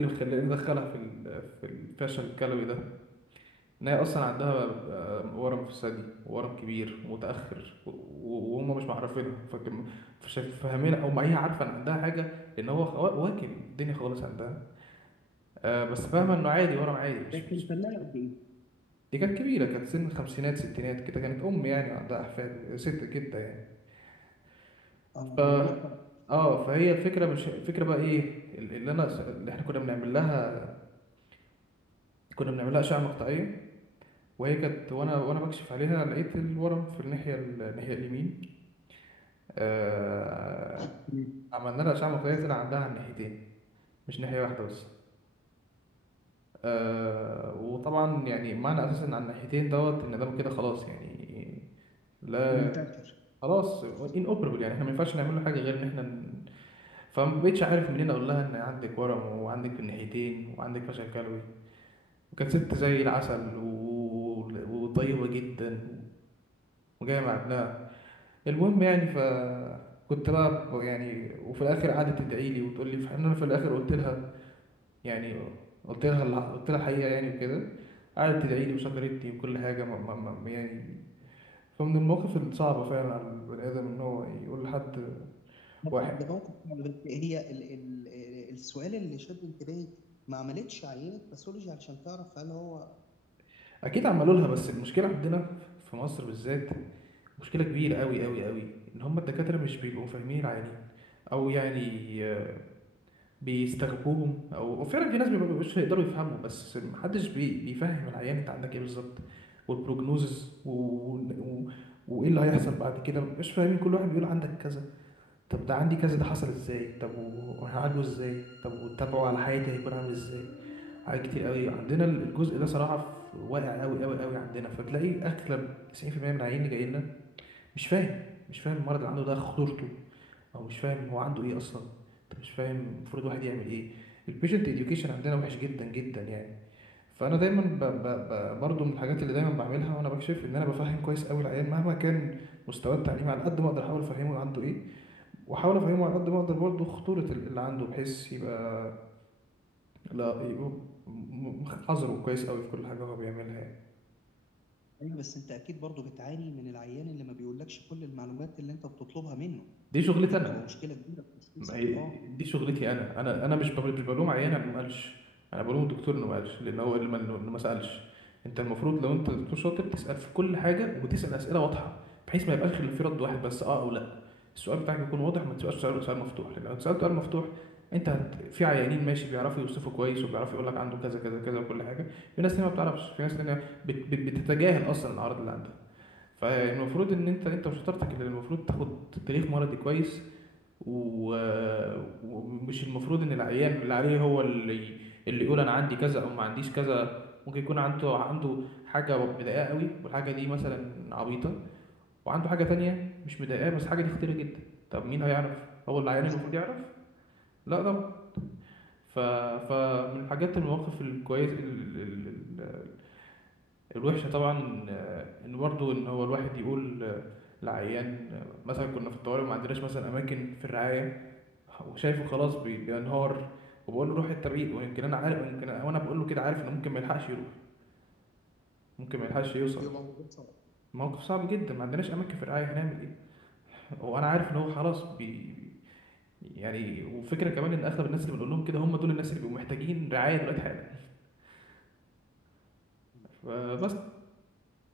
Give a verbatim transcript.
اللي خلاني ادخلها في ال- في الفشل الكلوي ده، ان هي اصلا عندها آه، ورم في الثدي، ورم كبير ومتاخر و- و- وهم مش معرفينها، فاكر- فشايف- فاهمين، او ما هي عارفه ان عندها حاجه، لان هو خ- واكل الدنيا خالص عندها. آه بس فاهمه انه عادي، ورم عادي، ده مش كان مش سنها قد ايه؟ دي كانت كبيره، كانت سن خمسينات ستينات كده، كانت ام يعني عندها احفاد، ست جدا يعني. اه ف كبيرة خالص. اه فهي الفكره، مش الفكره بقى ايه اللي انا اللي احنا كنا بنعمل لها، كنا بنعمل لها اشعه مقطعيه، وهي كانت، وانا وانا بكشف عليها لقيت الورم في الناحيه الناحيه اليمين. آه مم. عملنا لها اشعه مقطعيه، طلع عندها على الناحيتين، مش ناحيه واحده بس. آه وطبعا يعني معنى اساسا على الناحيتين دوت ان ده كده خلاص يعني، لا منتشر. خلاص ان اوبربل يعني، احنا ما ينفعش نعمل له حاجه غير ان احنا ن- فما بقتش عارف منين اقول لها ان عندك ورم وعندك الناحيتين وعندك فشل كلوي. وكانت ست زي العسل و... وطيبه جدا وجايه مع ابنها. المهم يعني، ف كنت بقى يعني، وفي الاخر قعدت تدعي لي وتقول لي، فانا في الاخر قلت لها يعني، قلت لها الح- قلت لها الحقيقه يعني وكده. قعدت تدعي لي وشكرتني وكل حاجه، ما ما ما يعني. فمن المواقف الصعبه فعلا على البني ادم ان هو يقول لحد واحد. ده موقف صعب، بس هي ال ال السؤال اللي شد انتباهي، ما عملتش عينة باثولوجي علشان تعرف هل هو. اكيد عملوا لها، بس المشكله عندنا في مصر بالذات مشكله كبيره قوي قوي قوي، ان هم الدكاتره مش بيبقوا فاهمين العيانين، او يعني آه، بيستغبوهم، او وفعلا في ناس بيبقوا مش هيقدروا يفهموا، بس محدش بي بيفهم العيان انت عندك ايه بالظبط، والبروجنوزز و... و... وايه اللي هيحصل بعد كده، مش فاهمين. كل واحد بيقول عندك كذا، طب ده عندي كذا، ده حصل ازاي، طب وهعالجه ازاي، طب وتابعه على حياتي هيكون عامل ازاي. حاجات كتير قوي عندنا، الجزء ده صراحة في- واقع قوي قوي قوي عندنا، فتلاقي اغلب تسعين في المية من العيانين اللي جايين لنا مش فاهم مش فاهم المرض اللي عنده ده خطورته، او مش فاهم هو عنده ايه اصلا. انت مش فاهم المفروض الواحد يعمل ايه. البيشنت اديوكيشن عندنا وحش جدا جدا يعني. فانا دايما ب... ب... ب... برضو من الحاجات اللي دايما بعملها وانا بكشف، ان انا بفهم كويس قوي العيان مهما كان مستواه التعليمي، على قد ما اقدر احاول افهمه عنده ايه، واحاول افهمه على قد ما اقدر برضه خطورة اللي عنده، بحيث يبقى لا يبقى م- م- حذره كويس قوي في كل حاجة هو بيعملها يعني. ايوه، بس انت اكيد برضو بتعاني من العيان اللي ما بيقولكش كل المعلومات اللي انت بتطلبها منه. دي شغلتي دي بتبقى انا، مشكلة كبيرة في ما تشخيصك. هي اه. دي شغلتي انا انا انا مش بقول- مش بلوم عيان انه ما قالش، انا بلوم الدكتور انه ما قالش، لان هو اللي ما اللي ما سالش. انت المفروض لو انت دكتور شاطر تسال في كل حاجه، وتسال اسئله واضحه، بحيث ما يبقاش غير في رد واحد بس، اه او لا. السؤال بتاعك يكون واضح، ما تبقاش سؤال سؤال مفتوح، لان لو سالت سؤال مفتوح انت هت... في عيانين ماشي بيعرفوا يوصفوا كويس، وبيعرفوا يقول لك عنده كذا كذا كذا وكل حاجه. في ناس تانية ما بتعرفش، في ناس تانية بت... بت... بتتجاهل اصلا الاعراض اللي عندها. فالمفروض ان انت انت وشطارتك اللي المفروض تاخد تاريخ مرضي كويس، و... ومش المفروض ان العيان اللي عليه هو اللي اللي يقول انا عندي كذا او ما عنديش كذا. ممكن يكون عنده عنده حاجه مضايقاه قوي، والحاجه دي مثلا عبيطه، وعنده حاجه تانية مش مضايقاه بس حاجه دي خطيره جدا. طب مين هيعرف؟ هو العيان المفروض بالظبط. يعرف؟ لا طبعا. ف... فمن الحاجات المواقف الكويس ال... ال... ال... الوحشه طبعا، آه، ان برضو ان هو الواحد يقول آه، لعيان، آه، مثلا كنا في الطوارئ ما عندناش مثلا اماكن في الرعايه، وشايفه خلاص بي- بينهار، وبقول له روح انت بعيد، ويمكن انا عارف، يمكن أنا وانا بقول له كده عارف انه ممكن ما يلحقش يروح، ممكن ما يلحقش يوصل. بيبقى موضوع صعب. موقف صعب جدا، ما عندناش اماكن في الرعايه، هنعمل ايه؟ وانا عارف ان هو خلاص بي يعني. وفكره كمان ان اغلب الناس اللي بنقول لهم كده هم دول الناس اللي بيبقوا محتاجين رعايه دلوقتي حالا. فبس.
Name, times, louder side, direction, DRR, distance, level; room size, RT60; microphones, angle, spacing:
voice 1, 0.0-2.8 3.8-12.3 12.6-15.0 15.6-17.3 19.1-23.6 23.9-24.2 25.4-25.7 26.3-30.7 32.4-33.5 34.4-38.3 38.9-39.1 39.6-40.9 41.5-43.3 44.1-44.8 46.6-51.6 52.2-52.7 53.4-61.4 62.4-66.0 67.0-69.8 70.1-74.5 75.0-75.5 75.8-85.1 85.5-86.1 93.5-95.5 95.9-96.6 97.4-98.7 98.9-102.5 103.4-109.0 109.3-114.8 115.5-123.0 123.3-127.0 127.4-128.2 128.5-129.9 130.2-131.9 132.4-136.5 136.8-136.9 137.2-148.9 150.1-150.8 151.1-153.7 159.9-160.5 161.6-162.0 162.2-165.1 165.5-171.9 172.3-174.0 174.6-185.7 186.0-190.2 190.8-197.1 197.5-201.5 202.3-204.5 204.9-205.5 205.9-206.7 207.7-208.0 208.4-208.8 209.1-213.3 213.9-217.2 217.6-221.1 221.7-227.4 229.0-229.8 230.9-233.1 233.7-235.6 235.9-236.0 236.4-240.8 241.5-241.7 243.4-243.9, right 1 dB, 25° right, 7 dB, 0.9 m, -31 dB
voice 2, 17.3-18.4 25.1-26.0 40.8-41.4 52.5-52.9 85.8-89.9 90.3-92.9 155.0-159.6 160.3-161.3 161.5-162.1 206.2-206.5 229.7-230.5 243.1-243.3, left 3 dB, 35° left, 11 dB, 0.5 m, -39 dB
sound 1, 116.6-128.5, left 4 dB, 20° left, 2.3 m, -51 dB
12.5 x 4.9 x 8.5 m, 1.0 s
head